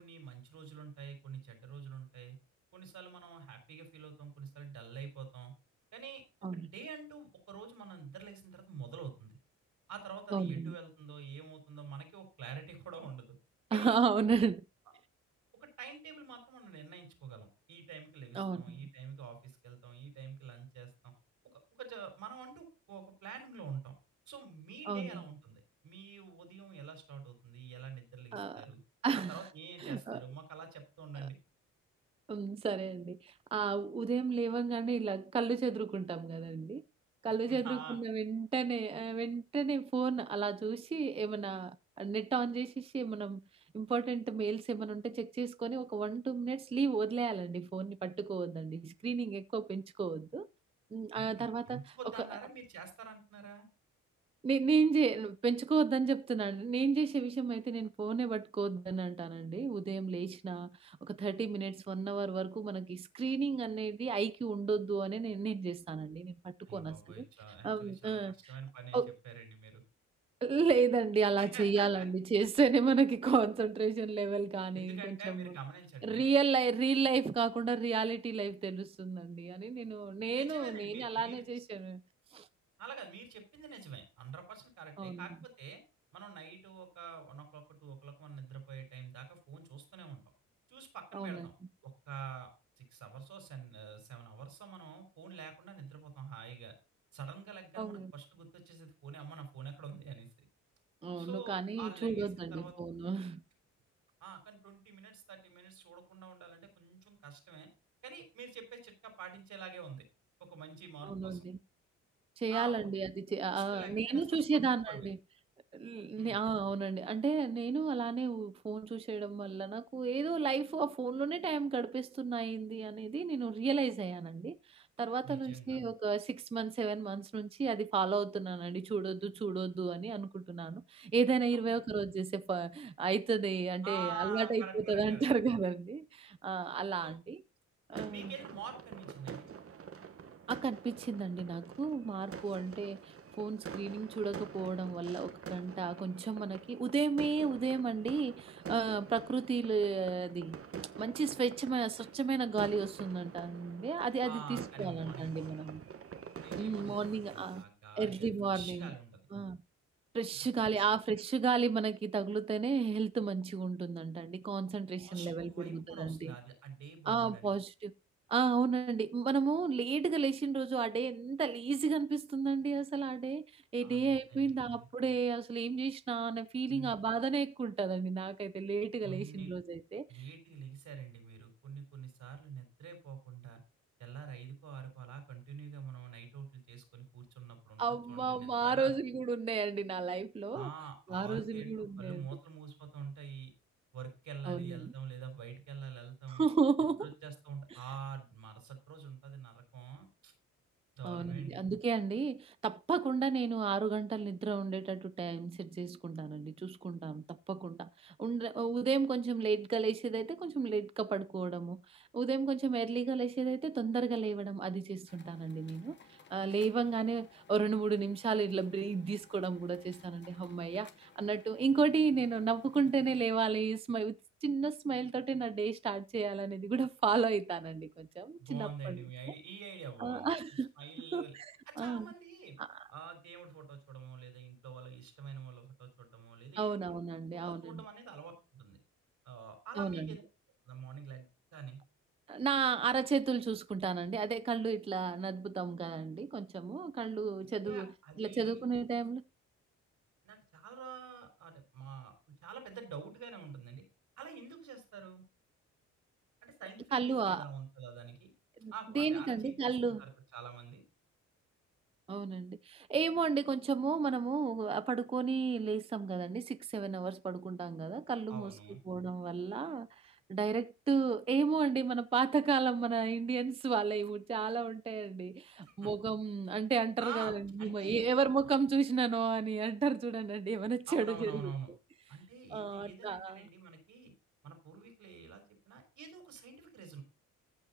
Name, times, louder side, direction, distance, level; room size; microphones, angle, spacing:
voice 1, 0.0-2.4 2.7-5.5 5.9-6.2 6.5-9.3 9.9-13.4 13.7-13.9 15.5-21.1 21.5-23.9 24.3-28.8 29.1-31.4 37.5-38.0 51.1-53.7 66.7-69.0 69.2-69.8 71.4-72.1 74.7-76.3 80.3-81.4 82.8-85.8 86.1-90.2 90.7-91.5 91.8-92.5 92.8-96.7 97.1-100.3 101.2-102.7 104.2-107.7 108.0-110.0 110.4-111.4 112.5-112.9 113.5-115.1 116.2-116.4 125.2-125.8 131.5-131.8 133.8-135.3 137.0-137.1 138.1-139.5 154.2-155.7 156.4-159.3 160.6-160.8 165.0-167.5 173.8-174.9 176.7-176.9 179.0-179.5 180.1-183.6 184.0-187.8 188.1-188.9 190.5-193.5 193.9-196.4 197.0-200.3 201.0-201.6 228.4-230.3 230.8-231.3 231.7-232.6 232.9-236.8 237.3-238.8 239.3-240.2 240.7-241.3 241.5-241.8 247.6-248.6 250.2-252.1 252.4-253.8 254.2-255.2 256.4-258.3 258.7-260.8 268.3-268.8 275.6-275.9 277.0-277.3 277.6-278.1 280.9-281.7 282.1-284.1 284.4-287.0, right 7 dB, 70° right, 3.9 m, -47 dB
voice 2, 10.3-10.7 13.7-14.6 18.3-18.8 24.9-25.1 28.3-28.7 29.0-29.4 29.8-30.2 31.2-31.3 32.3-36.8 37.2-43.4 43.7-50.5 50.9-52.0 54.4-67.3 67.6-68.6 68.9-69.2 70.4-75.5 76.0-82.0 82.3-82.5 85.0-85.3 91.1-91.5 97.8-98.1 101.0-103.4 111.0-111.6 112.4-115.2 115.7-137.4 137.9-138.3 140.5-150.6 151.0-155.8 156.6-157.6 158.0-158.9 159.3-159.6 160.1-166.3 167.1-167.9 168.3-180.3 187.8-190.7 191.1-192.3 194.5-194.9 196.3-197.1 197.7-197.8 201.0-224.2 224.4-229.0 230.0-230.7 231.1-232.1 232.6-232.9 236.6-237.8 239.8-240.2 242.3-247.9 248.2-249.2 256.9-257.5 258.6-260.0 262.1-268.5 268.9-281.5 282.5-283.5, right 5 dB, 20° right, 0.4 m, -33 dB
sound 1, 137.9-157.6, right 7 dB, 50° right, 1.2 m, -47 dB
sound 2, 215.1-223.3, left 5 dB, 35° left, 1.4 m, -60 dB
14.0 x 5.6 x 4.0 m
cardioid pair, 90°, 30 cm